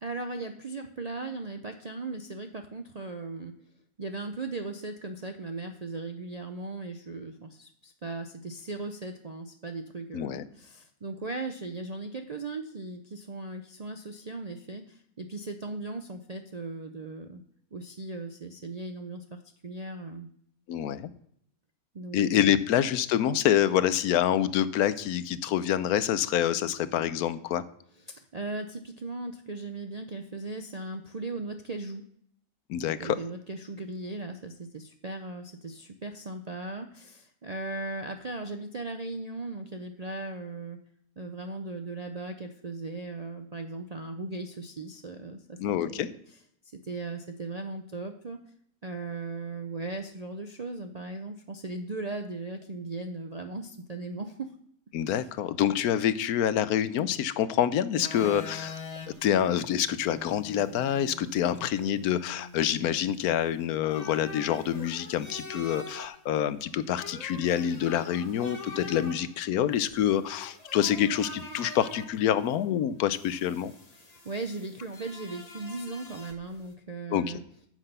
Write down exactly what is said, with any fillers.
Alors, il y a plusieurs plats, il y en avait pas qu'un, mais c'est vrai que par contre, hem, il y avait un peu des recettes comme ça que ma mère faisait régulièrement et je enfin, c c'est pas c'était ses recettes quoi, hein, c'est pas des trucs, heu Ouais. donc ouais, j'ai il y a j'en ai quelques-uns qui qui sont, heu, qui sont associés en effet et puis cette ambiance en fait, heu, de aussi, heu, c'est c'est lié à une ambiance particulière, heu Ouais. donc Et et les heu plats justement, c'est voilà, s'il y a un ou deux plats qui qui te reviendraient, ça serait, heu, ça serait par exemple quoi? Heu, typiquement, un truc que j'aimais bien qu'elle faisait, c'est un poulet aux noix de cajou. Avec des D'accord. noix de cajou grillées là, ça c'était super, heu, c'était super sympa. Heu, après alors j'habitais à La Réunion, donc il y a des plats, heu heu, vraiment de de là-bas qu'elle faisait, heu, par exemple un rougail saucisse, heu, ça Oh c'était OK. c'était, heu, c'était vraiment top. Heu, ouais, ce genre de choses, par exemple, je pense c'est les deux là déjà qui me viennent, vraiment instantanément. D'accord, donc tu as vécu à La Réunion, si je comprends bien? Est-ce que, heu, tu es un est-ce que tu as grandi là-bas? Est-ce que tu es imprégné de heu, j'imagine qu'il y a une, heu, voilà, des genres de musique un petit peu, heu heu, un petit peu particuliers à l'île de La Réunion, peut-être la musique créole? Est-ce que, heu, toi, c'est quelque chose qui te touche particulièrement ou pas spécialement? Ouais, j'ai vécu en fait, j'ai vécu dix ans quand même, hein, donc heu OK.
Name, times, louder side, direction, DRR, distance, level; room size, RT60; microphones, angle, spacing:
voice 1, 0.0-3.5 4.0-17.4 17.7-20.3 21.9-22.6 28.1-32.0 32.8-40.8 41.2-45.6 45.8-46.4 46.8-48.4 48.8-54.5 58.0-58.3 74.0-77.4, right 3 dB, 55° right, 6 dB, 0.4 m, -38 dB
voice 2, 10.1-10.4 20.7-21.1 22.1-27.6 32.7-33.2 45.6-46.1 54.9-58.7 59.2-73.7 77.1-77.3, left 10 dB, 85° left, 14 dB, 1.1 m, -27 dB
sound 1, 58.0-76.7, left 3 dB, 30° left, 1.3 m, -45 dB
9.7 x 6.2 x 6.7 m, 0.70 s
omnidirectional pair, 1.5 m